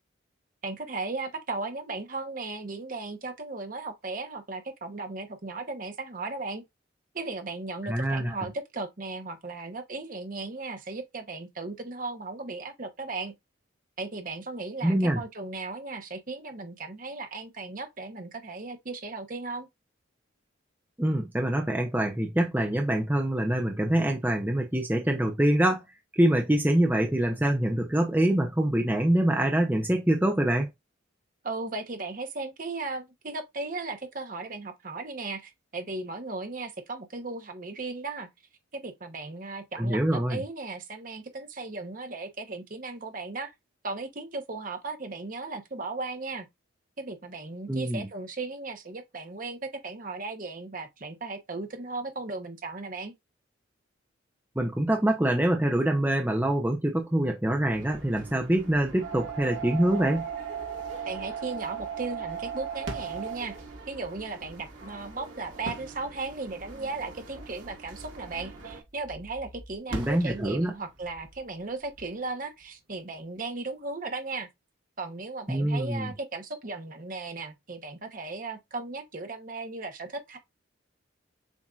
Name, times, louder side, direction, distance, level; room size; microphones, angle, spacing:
voice 1, 0.6-6.6 7.1-13.3 14.0-19.7 31.4-38.3 38.7-43.5 43.8-46.5 47.0-53.1 61.1-63.6 63.9-74.5 75.0-80.4, right 3 dB, 45° right, 0.9 m, -36 dB
voice 2, 7.8-8.3 14.8-15.2 21.0-25.8 26.1-30.7 39.8-40.4 47.7-48.1 54.6-60.3 69.9-70.7 75.5-76.1, right 1 dB, 10° right, 0.6 m, -25 dB
sound 1, 57.7-68.8, right 7 dB, 85° right, 1.8 m, -39 dB
sound 2, 62.8-73.4, equal, 70° right, 1.5 m, -45 dB
7.1 x 2.6 x 2.4 m
head